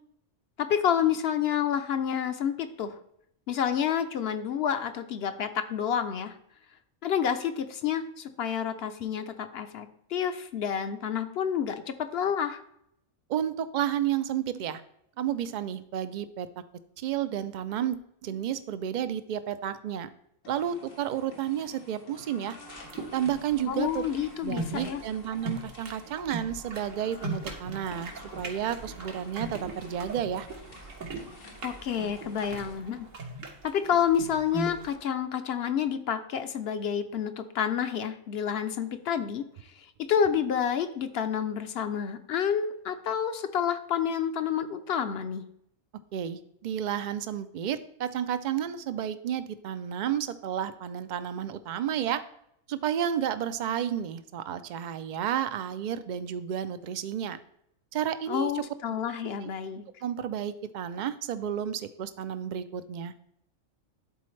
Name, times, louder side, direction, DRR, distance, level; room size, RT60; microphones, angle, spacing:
voice 1, 0.6-3.0 3.5-6.4 7.0-12.6 23.6-25.0 31.6-33.1 33.6-39.5 39.8-45.4 58.3-59.8, left 8 dB, 60° left, 9 dB, 0.8 m, -29 dB
voice 2, 13.3-14.8 15.2-16.5 17.0-18.0 18.2-20.1 20.5-22.6 23.1-24.0 24.4-30.5 46.1-52.2 52.7-57.4 57.9-58.6 59.4-59.5 60.0-63.1, right 9 dB, 65° right, 12 dB, 0.4 m, -31 dB
sound 1, 20.4-33.0, left 3 dB, 90° left, 1.8 m, -51 dB
sound 2, 22.7-35.0, right 3 dB, 85° right, 1.6 m, -40 dB
11.5 x 4.2 x 3.2 m, 0.75 s
omnidirectional pair, 1.3 m